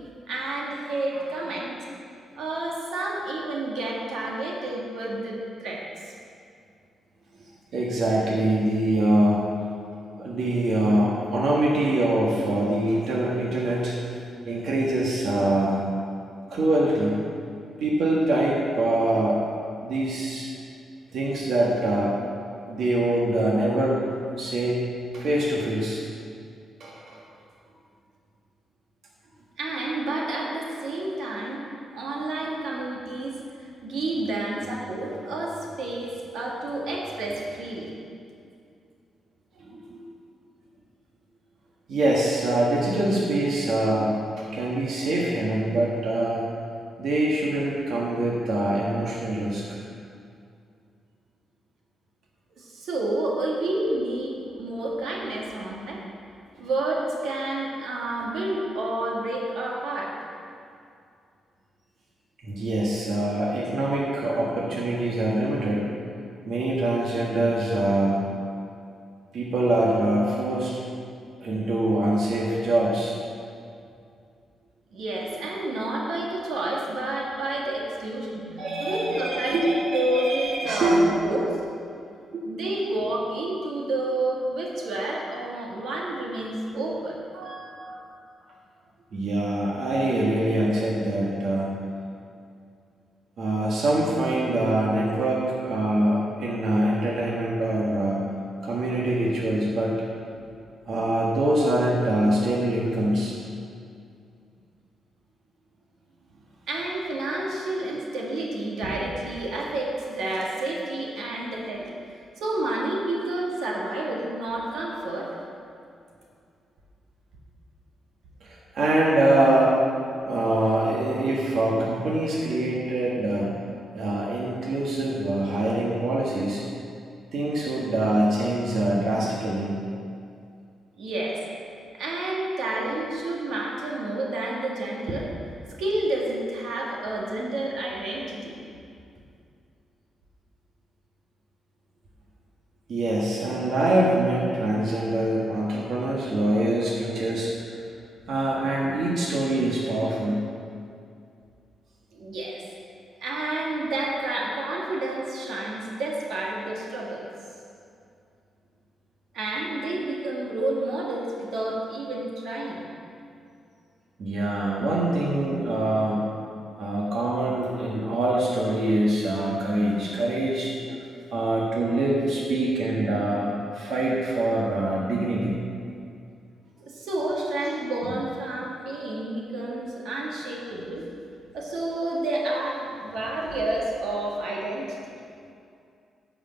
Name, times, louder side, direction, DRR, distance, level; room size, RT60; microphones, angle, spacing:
voice 1, 0.3-1.8 2.4-6.1 29.6-31.6 31.9-37.9 52.6-56.0 56.6-60.2 74.9-78.4 78.8-81.5 82.4-87.2 87.8-88.0 106.7-111.9 112.4-115.4 126.9-127.0 131.0-131.4 131.9-135.3 135.8-138.6 152.1-152.6 153.2-157.3 159.3-162.8 176.8-181.0 181.5-185.1, right 2 dB, 85° right, -3 dB, 1.8 m, -30 dB
voice 2, 7.7-9.4 10.1-13.9 14.4-15.8 16.5-17.2 17.8-19.4 19.8-20.5 21.1-22.1 22.7-24.0 24.4-24.9 25.1-26.0 26.8-27.2 39.6-40.0 41.9-46.5 47.0-49.8 62.4-65.9 66.4-68.2 69.3-70.8 71.4-73.2 78.5-81.2 82.3-82.4 87.3-88.0 89.1-91.7 93.4-98.2 98.6-100.0 100.9-103.3 118.4-119.8 120.3-123.5 123.9-126.6 127.3-129.7 142.9-147.5 148.3-150.4 164.2-166.3 166.8-171.0 171.3-175.6, right 1 dB, 60° right, -4 dB, 1.5 m, -24 dB
11.0 x 5.0 x 7.7 m, 2.4 s
cardioid pair, 145°, 0 cm